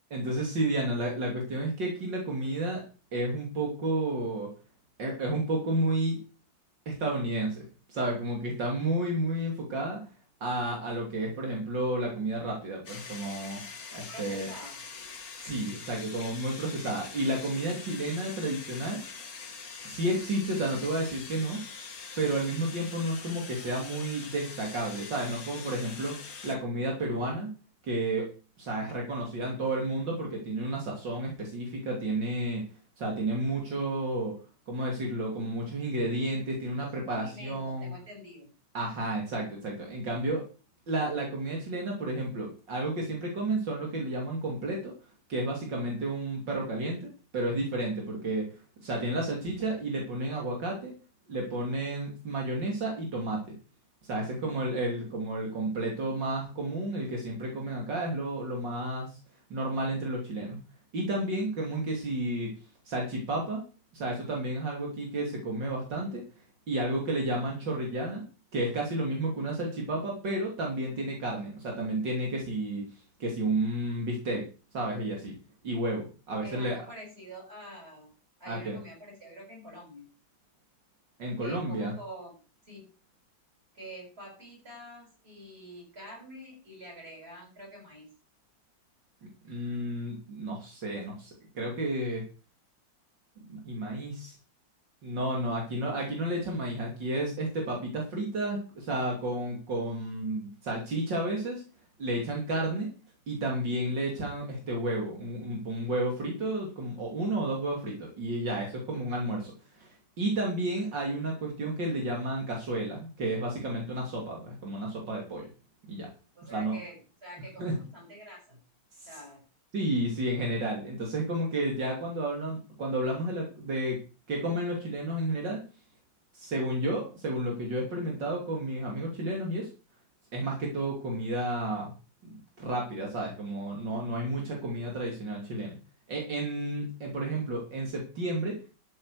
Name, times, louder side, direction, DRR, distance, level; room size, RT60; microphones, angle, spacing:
voice 1, 0.1-2.8 3.1-4.5 5.0-6.2 6.9-10.1 10.4-13.6 13.9-14.5 15.4-19.0 19.9-21.7 22.2-27.5 27.8-32.7 33.0-34.4 34.7-37.9 38.7-40.5 40.9-44.9 45.3-47.1 47.3-51.0 51.3-53.4 54.0-59.2 59.5-60.6 60.9-62.5 62.9-63.6 63.9-66.2 66.7-68.2 68.5-72.8 73.2-74.4 74.7-75.3 75.6-76.8 78.5-78.8 81.2-81.9 89.5-92.3 93.4-94.4 95.0-101.6 102.0-102.9 103.3-115.5 115.9-116.1 116.4-116.8 117.6-117.7 119.0-119.1 119.7-124.0 124.3-125.6 126.3-129.7 130.3-131.9 132.2-135.8 136.1-138.6, right 1 dB, 75° right, -1 dB, 3.5 m, -31 dB
sound 1, 12.9-26.6, left 5 dB, 50° left, 1.9 m, -44 dB
voice 2, 13.9-14.8 36.8-38.5 76.3-78.1 78.4-80.1 81.4-82.4 82.7-82.9 83.7-88.1 116.4-118.6 119.1-119.4, right 1 dB, 30° right, 0 dB, 7.1 m, -46 dB
13.5 x 8.4 x 4.9 m, 0.34 s
omnidirectional pair, 2.0 m